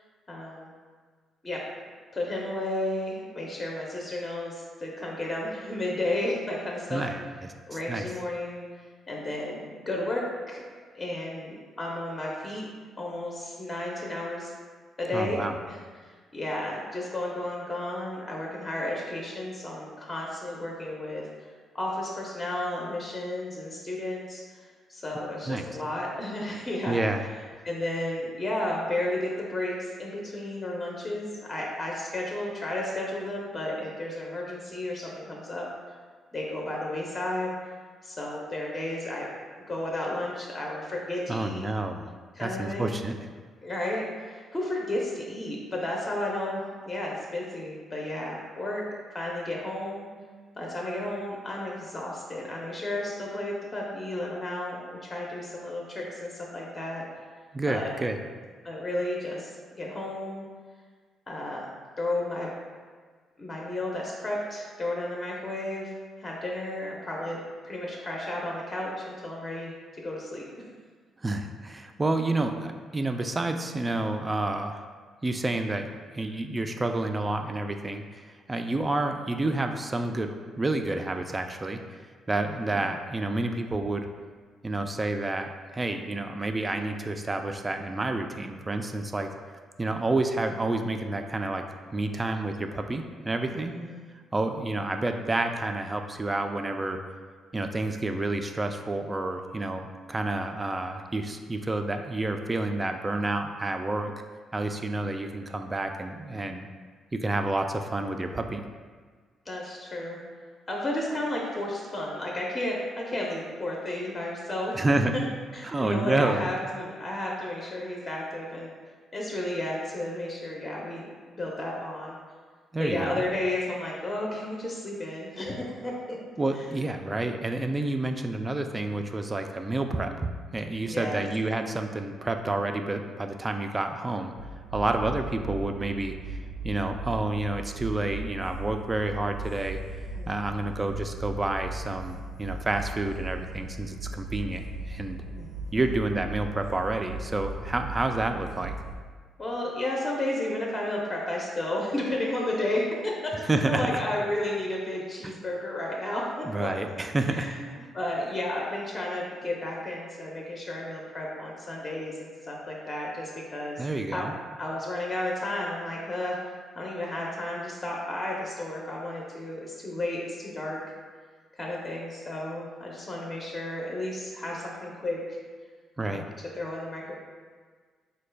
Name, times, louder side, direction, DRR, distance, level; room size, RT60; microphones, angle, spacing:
voice 1, 0.3-0.7 1.4-1.6 2.1-7.0 7.7-8.6 9.1-10.6 10.9-12.7 13.0-14.5 15.0-21.5 21.7-27.0 27.6-36.0 36.3-37.5 38.0-39.3 39.6-41.6 42.4-42.9 43.6-48.8 49.1-50.1 50.5-57.0 57.7-57.9 58.6-60.4 61.3-61.7 62.0-62.5 63.4-65.9 66.2-67.4 67.6-70.5 82.7-82.9 93.5-94.1 109.5-110.2 110.7-114.8 115.5-118.8 119.1-121.1 121.3-122.2 122.8-126.2 130.9-131.2 140.2-140.8 145.3-146.0 149.4-153.1 153.7-156.4 157.3-157.6 157.9-163.9 164.1-164.3 164.6-170.8 171.5-175.4 176.0-176.2 176.5-177.1, left 1 dB, 25° left, -2 dB, 0.6 m, -33 dB
voice 2, 6.9-7.3 7.9-8.1 15.1-15.6 25.5-25.7 26.9-27.2 41.3-42.1 42.4-43.2 57.5-58.2 71.2-74.9 75.2-75.9 76.1-80.3 80.6-81.8 82.3-84.1 84.6-89.3 89.8-91.6 91.9-93.7 94.3-97.0 97.5-104.1 104.5-106.7 107.1-108.6 114.7-115.2 115.6-116.4 122.7-123.2 126.4-134.3 134.7-136.4 136.6-139.8 140.3-145.2 145.7-148.7 153.5-154.0 155.2-155.3 156.5-157.5 163.8-164.3 176.0-176.2, right 2 dB, 20° right, 6 dB, 0.3 m, -29 dB
sound 1, 134.4-148.9, right 2 dB, 85° right, 0.6 m, -38 dB
4.1 x 2.2 x 3.3 m, 1.6 s
cardioid pair, 90°, 0 cm